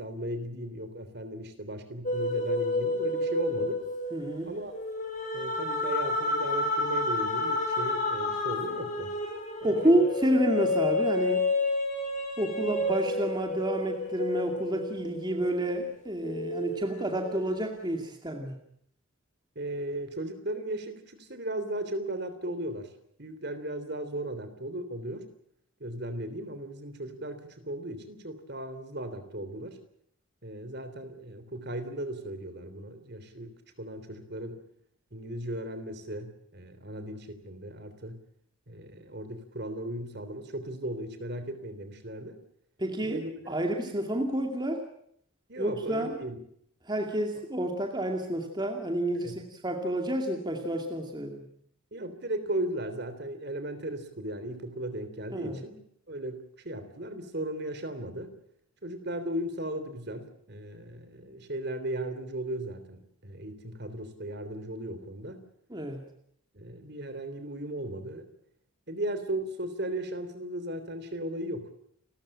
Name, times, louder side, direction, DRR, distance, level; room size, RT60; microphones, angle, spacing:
voice 1, 0.0-3.8 4.4-4.7 5.3-9.1 9.6-10.0 12.6-12.7 19.5-22.9 23.2-25.2 25.8-29.8 30.4-33.5 33.8-34.6 35.1-38.2 38.7-42.4 43.0-43.5 45.5-46.4 49.1-49.4 51.9-55.8 56.1-58.3 58.8-65.4 66.5-68.2 68.9-71.7, right 1 dB, 50° right, 10 dB, 3.3 m, -36 dB
sound 1, 2.0-15.8 16.2-17.9, left 2 dB, 35° left, 7.2 m, -30 dB
voice 2, 4.1-4.5 9.6-11.4 12.4-18.6 42.8-44.9 45.6-46.1 46.9-51.5 55.3-55.6 65.7-66.0, right 1 dB, 20° right, 4 dB, 2.4 m, -29 dB
30.0 x 14.0 x 8.9 m, 0.70 s
head